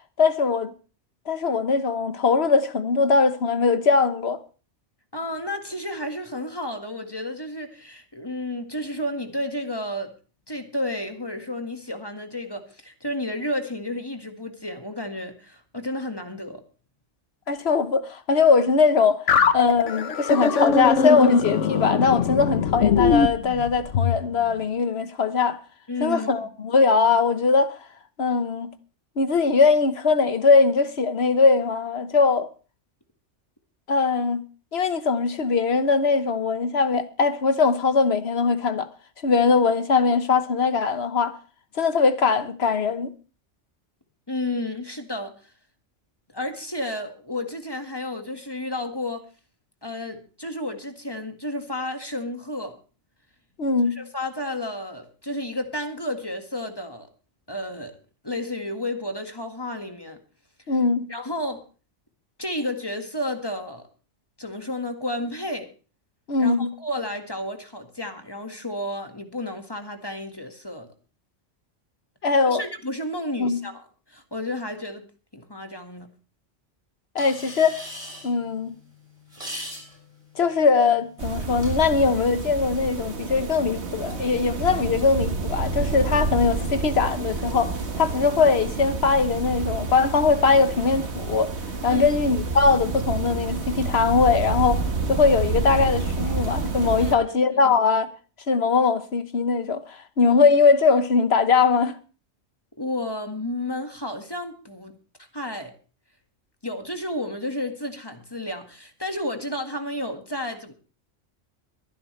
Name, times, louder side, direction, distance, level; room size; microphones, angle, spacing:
voice 1, 0.2-0.7 1.3-4.4 17.5-19.2 19.5-25.6 26.0-27.8 28.2-28.7 29.2-32.5 33.9-34.4 34.7-38.9 39.2-41.4 41.7-43.1 53.6-53.9 60.7-61.1 66.3-66.7 72.2-72.6 73.4-73.6 77.1-77.7 78.2-78.8 80.3-91.5 91.8-94.8 95.1-98.1 98.5-101.9, left 4 dB, 60° left, 1.4 m, -21 dB
voice 2, 5.1-10.1 10.5-16.6 25.9-26.5 44.3-45.5 46.3-49.3 49.8-52.8 53.9-57.1 57.5-58.0 58.2-60.2 61.1-61.6 62.4-63.9 64.4-65.7 66.4-70.9 72.4-75.1 75.3-76.1 91.9-92.2 97.0-97.8 102.8-105.7 106.6-110.7, left 1 dB, 20° left, 1.8 m, -32 dB
sound 1, 19.3-24.2, left 5 dB, 85° left, 1.4 m, -21 dB
sound 2, 77.2-82.1, equal, 30° right, 6.9 m, -41 dB
sound 3, 81.2-97.2, right 3 dB, 65° right, 1.8 m, -29 dB
23.0 x 10.5 x 3.2 m
omnidirectional pair, 1.2 m